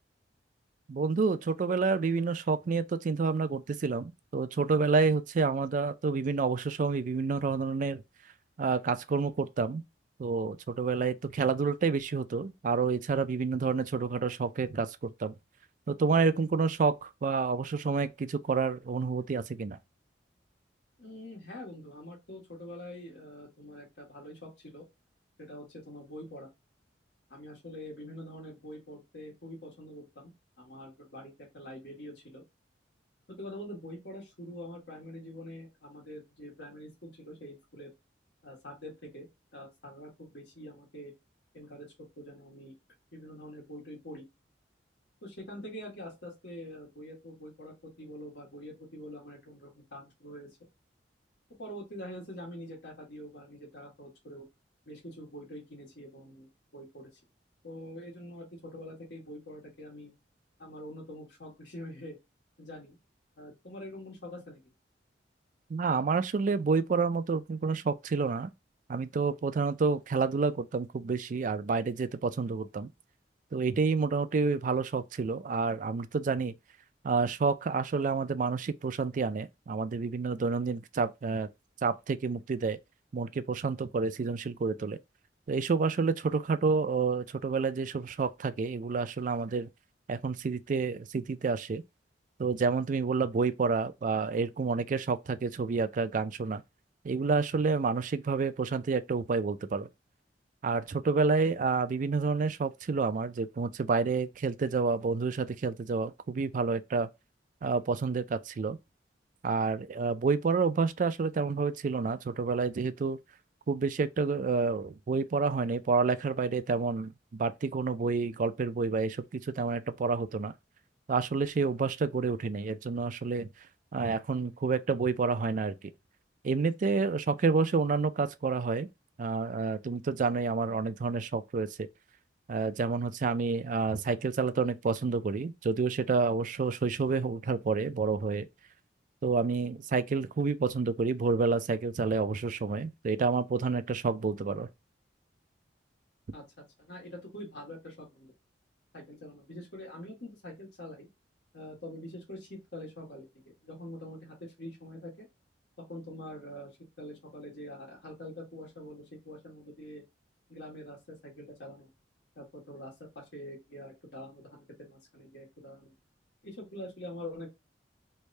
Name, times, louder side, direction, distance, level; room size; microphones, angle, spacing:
voice 1, 0.9-8.0 8.6-9.8 10.2-15.3 15.9-19.8 65.7-68.5 68.9-72.9 73.5-76.5 77.0-81.5 81.8-82.8 83.1-85.0 85.5-89.7 90.1-91.8 92.4-96.6 97.0-99.9 100.6-107.1 107.6-108.8 109.4-113.2 113.7-120.5 121.1-123.5 123.9-125.8 126.4-128.9 129.2-131.9 132.5-138.5 139.2-144.7, right 4 dB, 45° right, 0.4 m, -29 dB
voice 2, 21.0-24.8 25.4-26.5 27.3-32.4 33.3-37.9 38.4-41.1 41.5-42.7 43.1-44.2 45.2-50.6 51.6-54.4 54.8-57.1 57.6-60.1 60.6-62.2 62.6-63.0 63.4-64.7 146.3-146.4 146.8-148.3 148.9-151.1 151.5-155.3 155.9-160.0 160.5-161.9 162.3-165.9 166.4-167.5, left 1 dB, 70° left, 1.5 m, -45 dB
3.3 x 2.6 x 3.2 m
head